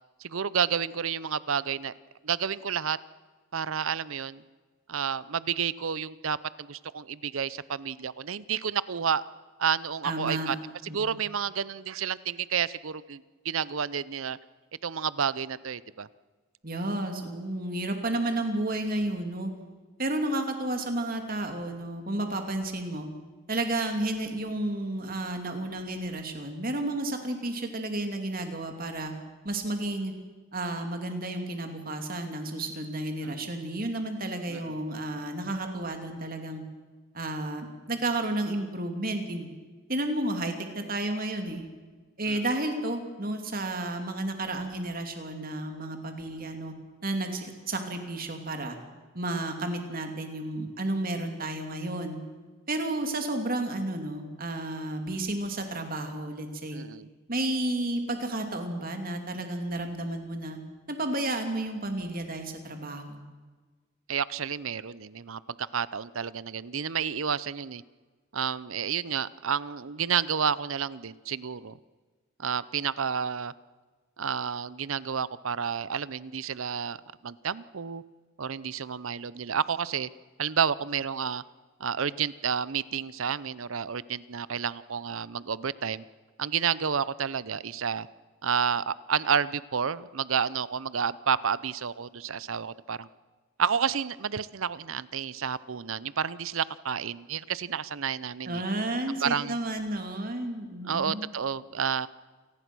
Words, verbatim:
siguro gagawin ko rin yung mga bagay na gagawin ko lahat para alam mo yun, ah, mabigay ko yung dapat na gusto kong ibigay sa pamilya ko na hindi ko nakuha, ah, noong ako ay bata Tama. pa. Siguro may mga gano'n din silang thinking kaya siguro gi ginagawa din nila itong mga bagay na 'to, eh, 'di ba? Yes, oo. Ang hirap pa naman ng buhay ngayon 'no. Pero nakakatuwa sa mga tao 'no, kung mapapansin mo, talagang hine yung, ah, naunang henerasyon, merong mga sakripisyo talaga yun na ginagawa para mas maging, ah, maganda yung kinabukasan ng susunod na henerasyon, eh. Yun naman talaga Mm, yung, ah, nakakatuwa dun talagang, ah, nagkakaroon ng improvement din. Tingnan mo nga high-tech na tayo ngayon, eh. Eh, mm, dahil 'to 'no, sa mga nakaraang henerasyon ng mga pamilya 'no, na nagsakripisyo para makamit natin yung anong meron tayo ngayon. Pero sa sobrang ano 'no, ah, busy mo sa trabaho, let's say, mm. may pagkakataon ba na talagang naramdaman mo na napabayaan mo yung pamilya dahil sa trabaho? Ay, actually meron, eh, may mga pagkakataon talaga na gano'n, hindi na maiiwasan 'yun, eh. Um, eh, 'yun nga, ang ginagawa ko na lang din siguro, ah, pinaka, ah, ginagawa ko para alam mo 'yun, hindi sila magtampo or hindi sumama yung loob nila. Ako kasi halimbawa kung merong, ah, ah, urgent, ah, meeting sa sa'min or, ah, urgent na kailangan kong, ah, mag-overtime, ang ginagawa ko talaga is, ah, ah, an hour before mag-aano ako, magpapaabiso ako dun sa asawa ko na parang ako kasi na- madalas nila akong inaantay, eh, sa hapunan, yung parang hindi sila kakain. Yun kasi nakasanayan namin, eh, Ah, na sweet parang naman nun. oo, Mm. totoo, ah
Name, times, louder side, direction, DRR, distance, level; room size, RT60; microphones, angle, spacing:
voice 1, 0.2-1.9 2.2-3.0 3.5-4.4 4.9-9.2 9.6-10.6 10.9-14.4 14.8-16.1 33.2-33.5 34.5-34.8 42.3-42.4 56.7-57.1 64.1-67.8 68.3-71.8 72.4-73.5 74.2-77.0 77.2-78.0 78.4-80.1 80.4-81.4 81.8-86.0 86.4-88.1 88.4-93.1 93.6-98.6 99.2-99.6 100.8-102.1, right 7 dB, 70° right, 19 dB, 0.7 m, -30 dB
voice 2, 10.0-10.5 10.9-11.2 16.6-19.5 20.0-23.1 23.5-29.1 29.4-30.1 30.5-36.6 37.1-39.5 39.9-41.7 42.2-46.7 47.0-48.8 49.1-52.2 52.7-56.8 57.3-60.6 60.9-63.2 98.5-101.3, right 1 dB, 40° right, 5 dB, 2.8 m, -32 dB
28.0 x 19.0 x 6.2 m, 1.4 s
head